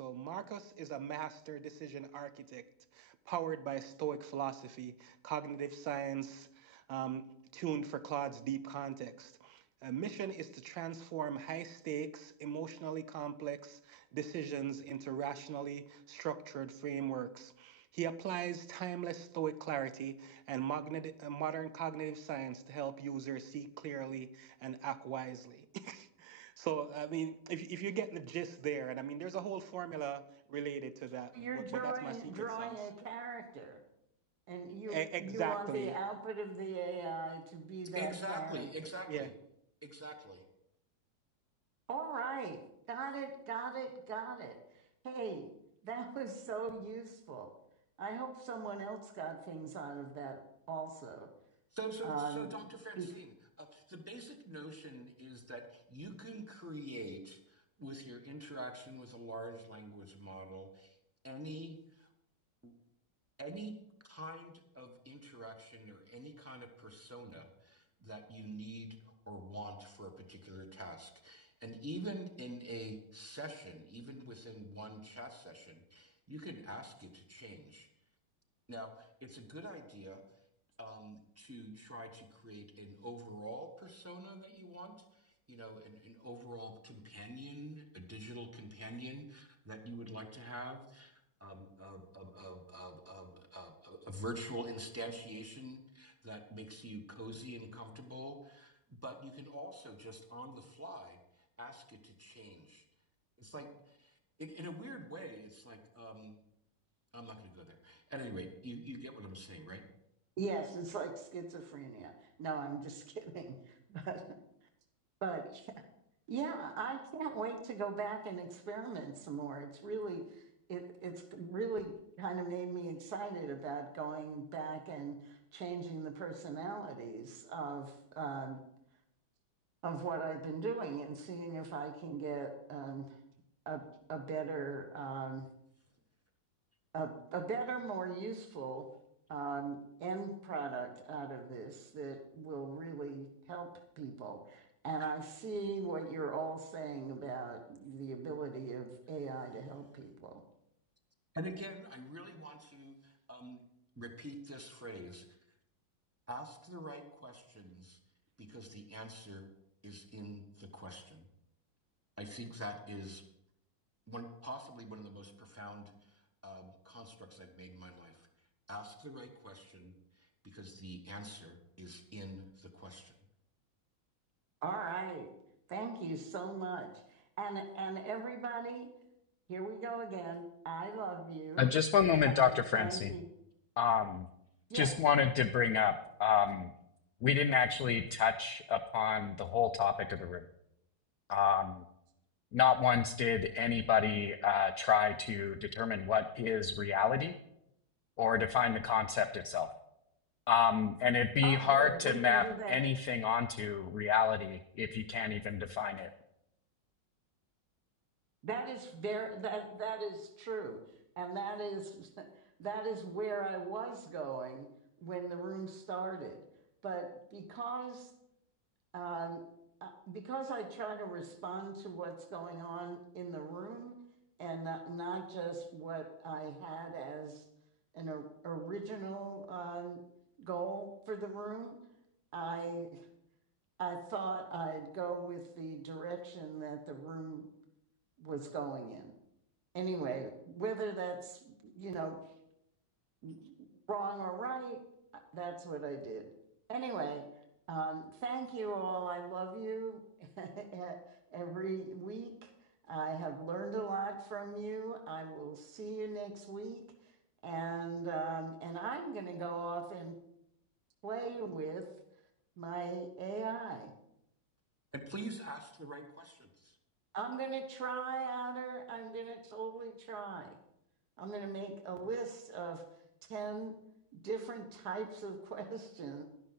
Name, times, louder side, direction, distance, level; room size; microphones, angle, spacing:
voice 1, 0.0-2.6 2.9-30.2 30.5-32.8 34.9-35.9 39.1-39.3, right 10 dB, 75° right, 1.3 m, -40 dB
voice 2, 31.3-33.8 34.5-38.7 41.9-42.6 42.9-45.5 45.8-47.5 48.0-50.4 50.7-51.3 52.0-52.5 53.0-53.1 110.4-114.2 115.2-115.7 116.3-120.4 120.7-128.6 129.8-133.2 133.7-133.8 134.1-135.5 136.9-138.9 139.3-143.7 144.0-150.4 174.6-175.3 175.7-178.9 179.5-181.7 182.3-183.2 184.7-184.9 201.4-202.8 208.4-210.8 211.2-214.7 215.0-216.4 216.8-218.1 218.9-219.4 219.8-224.0 224.4-227.4 227.9-230.0 230.4-231.8 232.3-233.1 233.8-237.5 238.2-239.1 239.7-242.2 243.2-243.5 243.9-244.8 245.1-246.3 246.7-247.2 247.7-252.5 252.9-257.1 257.4-260.2 261.0-261.9 262.6-263.9 267.1-270.5 271.2-272.8 273.2-273.7 274.1-276.2, right 5 dB, 60° right, 1.4 m, -40 dB
voice 3, 37.8-39.3 39.8-40.4 51.7-61.0 61.2-62.1 62.6-62.7 63.4-63.7 64.0-77.9 78.7-80.2 80.8-102.8 103.4-106.4 107.1-109.8 145.0-145.1 151.3-153.6 154.0-155.3 156.3-158.0 158.4-159.5 159.8-161.3 162.2-163.2 164.1-168.3 168.7-173.2 264.9-266.8, right 1 dB, 15° right, 0.6 m, -47 dB
voice 4, 181.6-183.1 183.8-184.3 184.7-185.9 186.2-186.7 187.2-190.4 191.3-191.8 192.5-197.3 198.2-199.7 200.5-206.1, left 8 dB, 90° left, 0.8 m, -30 dB
11.5 x 11.5 x 3.9 m
omnidirectional pair, 2.2 m